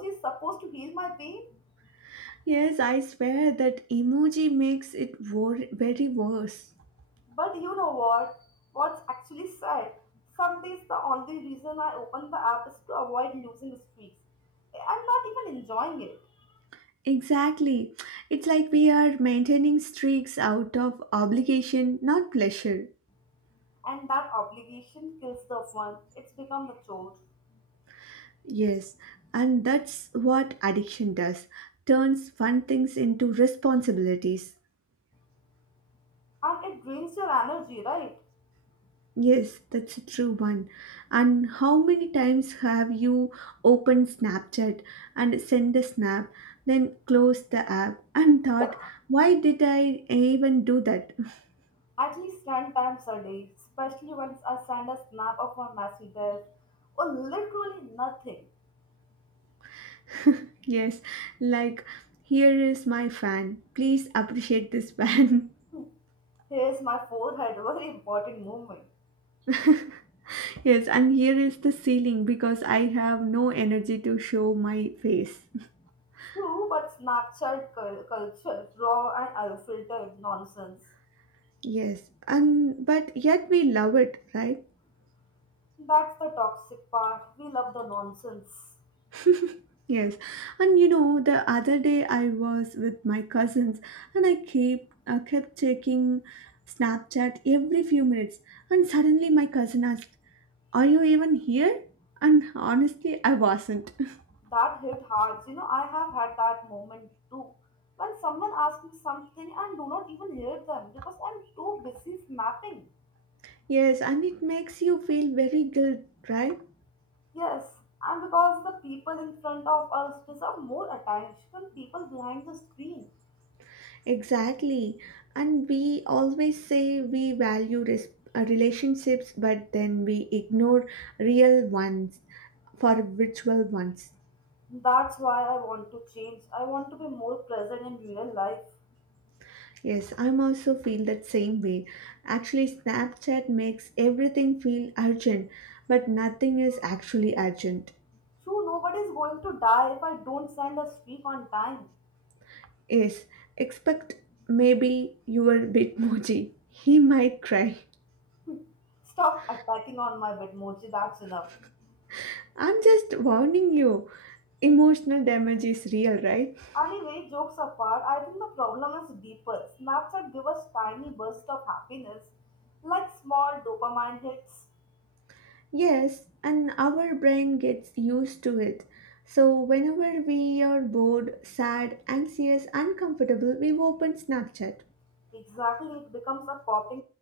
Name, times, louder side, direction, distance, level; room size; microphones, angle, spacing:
voice 1, 0.0-1.5 7.3-8.4 8.7-9.9 10.4-14.1 14.7-16.2 23.8-27.1 36.4-38.1 48.6-48.9 52.0-53.5 53.8-56.5 57.0-58.4 65.7-65.8 66.5-68.8 76.3-80.8 85.8-88.4 104.5-107.5 108.0-112.8 117.3-117.7 118.0-123.1 134.7-138.7 148.5-151.9 158.5-158.6 159.2-161.5 166.7-172.2 172.8-174.4 185.3-187.0, left 3 dB, 20° left, 1.0 m, -31 dB
voice 2, 2.0-6.6 17.0-22.9 28.0-34.5 39.2-48.7 49.1-51.4 59.6-62.0 62.3-65.5 69.5-70.0 70.3-75.7 76.2-76.4 81.6-82.0 82.3-84.6 89.1-89.6 89.9-94.8 95.1-96.5 96.8-100.0 100.7-101.8 102.2-104.2 113.4-116.6 123.7-128.1 128.3-132.5 132.8-134.0 139.5-147.8 152.5-152.6 152.9-153.2 153.6-154.0 154.5-156.5 156.8-157.8 162.1-164.4 164.6-166.8 175.7-176.2 176.4-184.7, right 4 dB, 60° right, 0.6 m, -24 dB
12.0 x 5.6 x 4.6 m
head